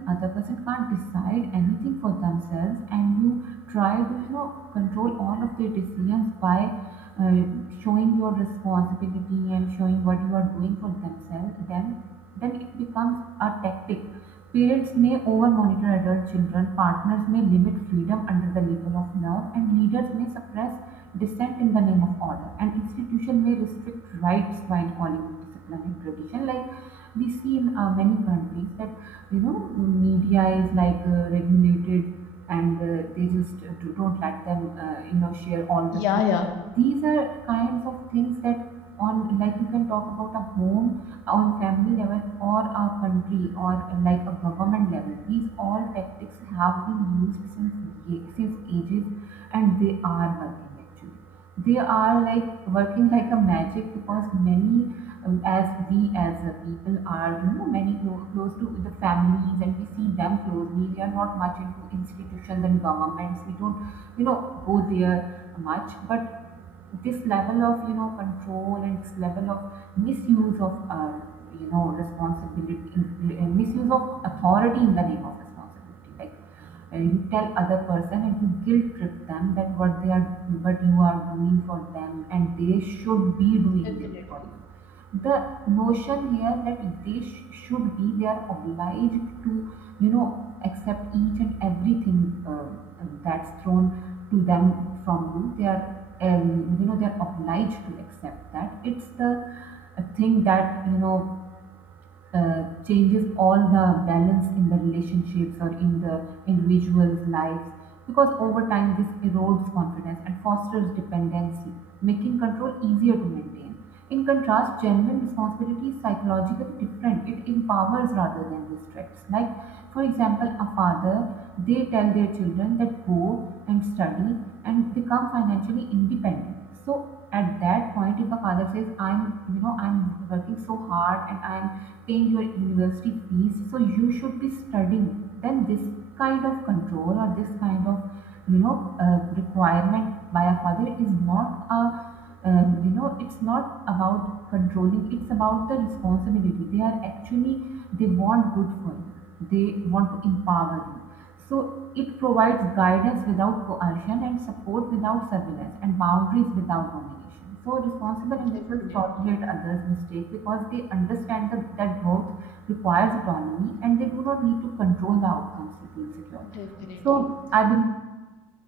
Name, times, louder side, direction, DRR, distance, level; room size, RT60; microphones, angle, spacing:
voice 1, 0.0-3.3 3.7-4.5 4.7-6.7 7.2-11.9 12.4-12.6 13.0-14.0 14.5-20.3 20.5-20.7 21.1-23.9 24.2-25.3 25.7-26.6 27.2-28.9 29.3-32.0 32.5-36.0 36.8-38.6 39.0-40.9 41.3-46.0 46.5-47.7 48.1-49.0 49.5-50.5 51.7-54.9 55.2-62.1 62.5-63.7 64.2-64.4 64.7-65.2 65.6-65.8 66.1-66.2 67.0-69.6 70.0-71.2 71.6-74.1 74.4-75.2 76.9-84.1 85.1-87.2 87.7-89.2 89.4-89.6 90.0-90.3 90.9-92.8 93.2-93.4 93.7-93.9 94.3-94.8 95.1-95.8 96.2-98.0 98.5-99.4 100.0-101.2 102.3-106.2 106.5-107.6 108.2-111.5 112.0-113.7 114.1-118.6 119.3-119.5 120.0-121.3 121.6-123.4 123.7-124.4 124.7-126.5 126.9-127.0 127.3-131.7 132.1-135.1 135.4-135.8 136.2-138.0 138.5-140.0 140.3-141.9 142.4-143.1 143.4-144.2 144.5-147.6 148.0-148.9 149.5-150.8 151.5-151.7 152.0-154.4 154.7-156.9 157.7-162.2 162.7-165.7 166.0-166.4 167.0-167.8, right 7 dB, 30° right, 8 dB, 0.4 m, -24 dB
voice 2, 35.9-36.4 83.8-84.2 158.3-159.0 166.4-167.3, left 8 dB, 50° left, 6 dB, 0.7 m, -29 dB
8.2 x 4.4 x 4.2 m, 1.2 s
cardioid pair, 180°, 7 cm